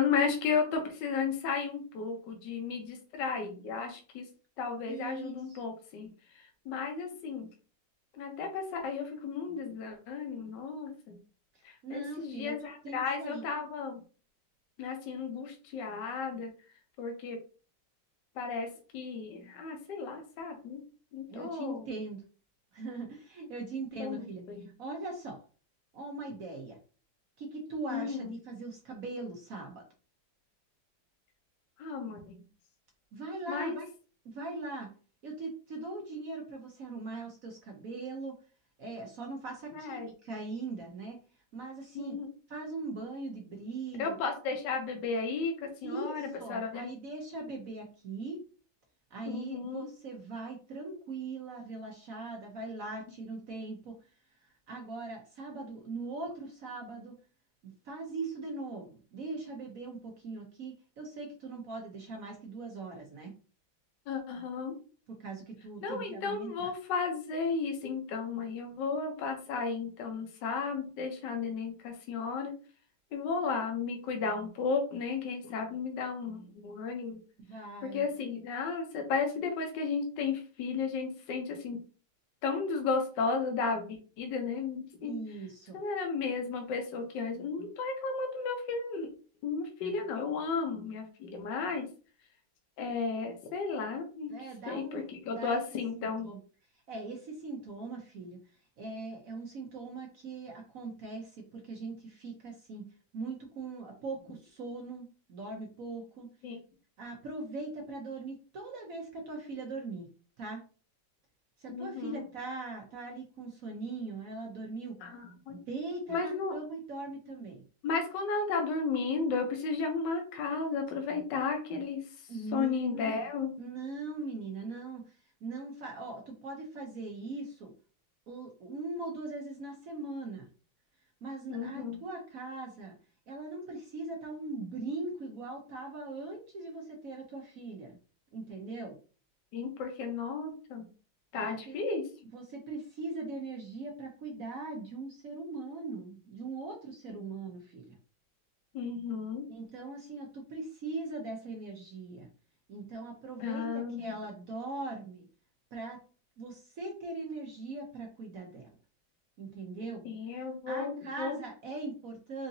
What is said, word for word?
Mas que eu tô precisando de sair um pouco, de me distrair. Acho que isso talvez ajude um Isso. pouco, sim. Mas assim, até pra sair eu fico num desânimo, nossa. Não, Esses dias gente, tem que atrás eu sair. tava assim, angustiada, porque parece que, ah, sei lá, sabe? Não, não Eu te tô, entendo. Eu te entendo, tô filha. bem. Olha só, ó uma ideia. O que que tu acha de Hum. fazer os cabelos sábado? Ah, mãe, Vai lá, vai, mas vai lá. Eu te, te dou o dinheiro para você arrumar os teus cabelos. É, só não faça é, química ainda, né? Mas assim, uhum. faz um banho de Eu brilho. posso deixar a bebê aí com a senhora, para a Isso. senhora olhar? Aí deixa a bebê aqui. Aí Uhum. você vai tranquila, relaxada, vai lá, tira um tempo. Agora, sábado, no outro sábado, faz isso de novo. Deixa a bebê um pouquinho aqui. Eu sei que tu não pode deixar mais que duas horas, né? Aham. Por causa que tu Não, tem que então vou amamentar. fazer isso então, mãe. Eu vou passar aí então no sábado, deixar a neném com a senhora e vou lá me cuidar um pouco, né? Quem sabe me dar um, um ânimo. Porque Vai. assim, nossa, parece que depois que a gente tem filho, a gente se sente assim tão desgostosa da vida, né? Assim, você não Isso. é a mesma pessoa que antes. Não tô reclamando do meu filho, minha filha, não. Eu amo minha filha, mas é, sei lá, não É, dá sei por um, que que eu tô dá esse assim, então. sintoma. É, esse sintoma, filho, é, é um sintoma que acontece porque a gente fica assim, muito com pouco sono, dorme pouco. Sim. Aproveita para dormir toda vez que a tua filha dormir, tá? Se a tua filha Uhum. tá, tá ali com soninho, ela dormiu, Ah, deita mas na não. cama e dorme também. Mas quando ela tá dormindo, eu preciso de arrumar a casa, aproveitar aquele soninho Não, dela. não, menina, não, não fa... Ó, tu pode fazer isso u- uma ou duas vezes na semana, mas a Uhum. tua casa, ela não precisa estar um brinco igual estava antes de você ter a tua filha, entendeu? Sim, porque, nossa, tá Porque difícil. você precisa de energia para cuidar de um ser humano, de um outro ser humano, filha. Uhum. Então, assim, ó, tu precisa dessa energia. Então, aproveita que Ah, ela dorme para você ter energia para cuidar dela, entendeu? sim, eu A vou, vou casa é importante.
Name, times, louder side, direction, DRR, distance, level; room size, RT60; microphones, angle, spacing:
voice 1, 0.0-4.2 4.6-7.5 8.2-11.2 11.6-14.0 14.8-16.5 17.0-17.4 18.4-20.8 21.1-21.8 24.0-24.6 27.9-28.4 31.8-32.4 33.5-33.8 39.7-40.1 41.9-42.3 44.0-46.9 49.3-49.9 64.1-64.7 65.8-72.5 73.1-77.2 77.9-81.8 82.4-85.1 85.7-89.1 89.4-91.8 92.8-94.3 94.7-96.3 106.4-106.6 111.7-112.2 115.0-115.6 116.1-116.5 117.8-122.0 122.5-123.5 131.5-132.0 139.5-140.9 141.3-142.0 148.7-149.4 153.4-154.1 160.0-161.4, left 5 dB, 70° left, 3 dB, 1.3 m, -34 dB
voice 2, 4.9-5.6 11.8-13.4 21.3-22.2 22.7-24.4 24.8-25.4 25.9-26.8 27.4-29.8 33.1-33.9 34.2-34.9 35.2-38.4 38.8-41.2 41.5-42.2 42.5-44.1 45.8-48.4 49.1-54.0 54.4-57.2 57.6-63.3 65.1-66.7 77.4-78.1 85.0-85.8 94.3-95.6 96.0-96.4 96.9-98.4 98.8-102.9 103.1-106.3 107.0-110.1 110.4-110.6 111.6-115.0 115.5-117.6 122.3-123.2 123.6-125.1 125.4-127.7 128.3-130.5 131.2-133.0 133.3-138.0 138.3-139.0 141.3-141.8 142.3-147.9 149.5-152.3 152.7-155.3 155.7-156.0 156.4-158.7 159.4-160.0 160.3-162.5, right 3 dB, 60° right, 1 dB, 0.9 m, -40 dB
4.7 x 2.6 x 2.6 m, 0.37 s
omnidirectional pair, 2.1 m